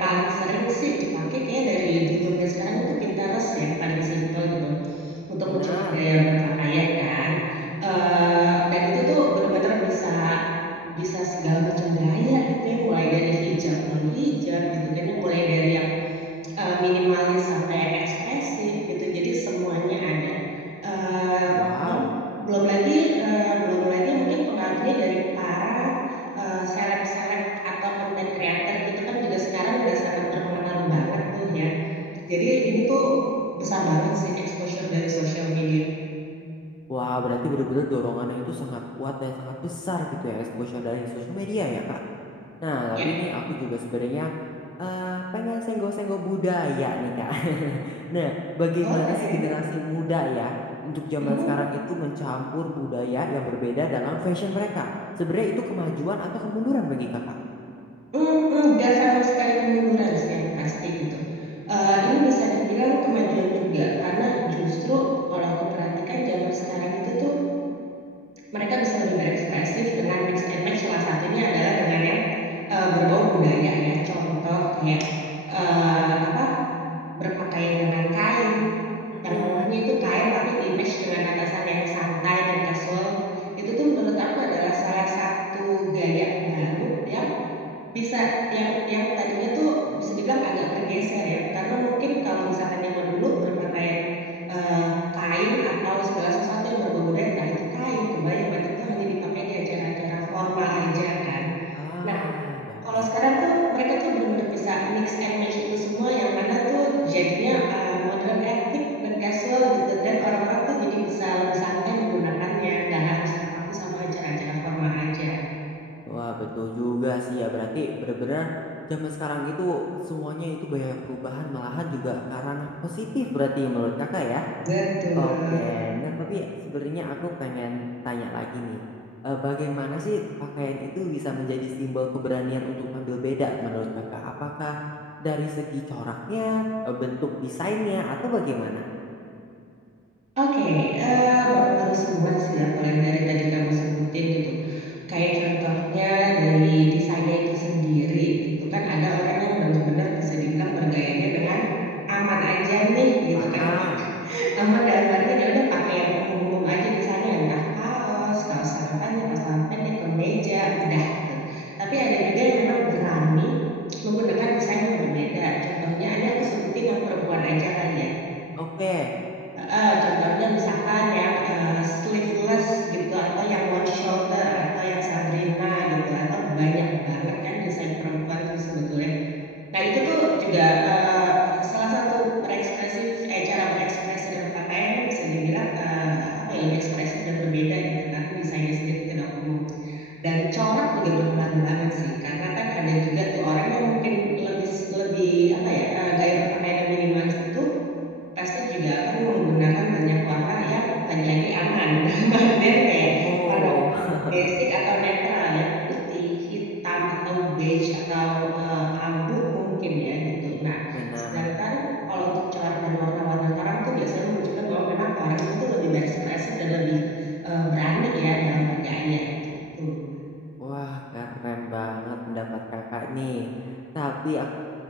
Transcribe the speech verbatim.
Paling sering sih dipakai kayaknya dari YouTube-nya sekarang itu Pinterest ya, paling simpel gitu, untuk mencari Benar. gaya berpakaian kan. Eee, dan itu tuh bener-bener bisa bisa segala macam gaya gitu ya, mulai dari hijab, non hijab gitu kan ya, mulai dari yang, eee, minimalis sampai ekspresif gitu, jadi semuanya ada. Eee, belum Wow. belum lagi eee, belum lagi mungkin pengaruhnya dari para, eee, seleb-seleb atau konten creator gitu kan juga sekarang udah sangat berpengaruh banget tuh ya. Jadi ini tuh besar banget sih exposure dari sosial media. Wah, berarti bener-bener dorongannya itu sangat kuat dan sangat besar gitu ya, exposure dari sosial media ya, Kak? Nah, tapi Ya. ini aku juga sebenarnya, eee, pengen senggol-senggol budaya nih, Kak. Nah, bagaimana sih Boleh. generasi muda ya, untuk zaman sekarang Mhm. itu mencampur budaya yang berbeda dalam fashion mereka? Sebenarnya itu kemajuan atau kemunduran bagi Kakak? Mmm, enggak sama sekali kemunduran sih yang pasti gitu. Eee, ini bisa dibilang kemajuan juga, karena justru kalau aku perhatikan zaman sekarang itu tuh mereka bisa lebih berekspresif dengan mix and match, salah satunya adalah dengan yang, eee, berbau budaya ya. Contoh kayak, eee, apa, berpakaian dengan kain, yang Mhm. bawahnya itu kain tapi di-match dengan atasan yang santai dan kasual. Itu tuh menurut aku adalah salah satu gaya baru yang bisa yang yang tadinya tuh bisa dibilang agak bergeser ya, karena mungkin kalau misalkan zaman dulu berpakaian, eee, kain atau segala sesuatu yang berbau budaya, entah itu kain, kebaya, batik itu hanya dipakai di acara-acara formal aja kan. Nah, Ah, kalau baik. sekarang tuh mereka tuh bener-bener bisa mix and match itu semua yang mana tuh jadinya, eee, modern etnik dan kasual gitu, dan orang-orang tuh jadi bisa lebih santai menggunakannya, nggak harus terpaku sama acara-acara formal aja. Wah, betul juga sih ya, berarti bener-bener zaman sekarang itu semuanya itu banyak perubahan, malahan juga ke ranah positif berarti menurut Kakak ya? Oke, Betul. nah tapi sebenarnya aku pengen tanya lagi nih, eee, bagaimana sih pakaian itu bisa menjadi simbol keberanian untuk tampil beda menurut Kakak? Apakah dari segi coraknya, eee, bentuk desainnya, atau bagaimana? Oke, eee, berpengaruh semua sih ya, kalau yang dari tadi kamu sebutin gitu. Kayak contohnya dari desainnya itu sendiri gitu kan, ada orang yang bener-bener bisa dibilang bergayanya dengan aman aja nih gitu kan. Paham. Aman dalam artian ya udah pakai yang umum-umum aja misalnya, entah kaos, kaos lengan panjang, kaos lengan pendek, kemeja, udah gitu. Tapi ada juga yang memang berani menggunakan desain yang berbeda. Contohnya ini aku sebutin yang perempuan aja kali ya. Oke. Heeh, contohnya misalkan yang, eee, sleeveless gitu atau yang one shoulder atau yang Sabrina gitu atau banyak banget kan desain perempuan tuh sebetulnya. Nah itu tuh juga, eee, salah satu berekspresif eh, cara berekspresi dan berpakaian yang bisa dibilang, eee, apa ya, lebih ekspresif dan berbeda gitu karena desainnya sendiri tidak umum. Dan corak juga berpengaruh banget sih, karena kan ada juga tuh orang yang mungkin lebih s lebih apa ya, eee, gaya berpakaian yang minimalis itu pasti juga akan menggunakan banyak warna yang lagi-lagi aman, dalam artian kayak warna Oh. basic atau netral ya, putih, hitam, atau beige, atau, eee, abu mungkin ya gitu. Nah, Benar. sedangkan kalau untuk corak dan warna-warna terang tuh biasanya menunjukkan bahwa memang orang itu tuh lebih berekspresif dan lebih, eee, berani ya dalam bergaya gitu. Wah, keren banget pendapat Kakak nih. Tapi ak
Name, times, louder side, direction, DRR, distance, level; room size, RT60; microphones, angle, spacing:
voice 1, 0.0-15.9 16.6-20.3 20.8-22.1 22.4-25.9 26.3-31.7 32.3-33.1 33.5-35.9 42.9-43.1 48.8-49.4 51.2-51.5 58.1-67.4 68.5-76.5 77.1-78.7 79.2-87.3 87.9-94.1 94.5-101.6 102.0-102.2 102.8-115.4 124.6-125.7 140.4-151.7 152.1-163.5 164.0-168.1 169.6-179.2 179.7-197.7 198.4-203.7 204.3-211.1 211.3-219.2 219.5-220.1, right 1 dB, 30° right, -6 dB, 2.1 m, -23 dB
voice 2, 5.5-6.0 21.5-22.1 36.9-42.0 42.6-44.3 44.8-50.5 50.8-54.9 55.2-57.2 79.1-79.8 101.7-103.0 116.1-118.5 118.9-124.5 125.2-128.8 129.2-134.8 135.2-138.9 153.3-154.1 168.6-169.1 203.1-204.5 210.9-211.5 220.6-224.5, left 2 dB, 20° left, 2 dB, 0.4 m, -28 dB
9.7 x 7.5 x 4.6 m, 2.5 s
head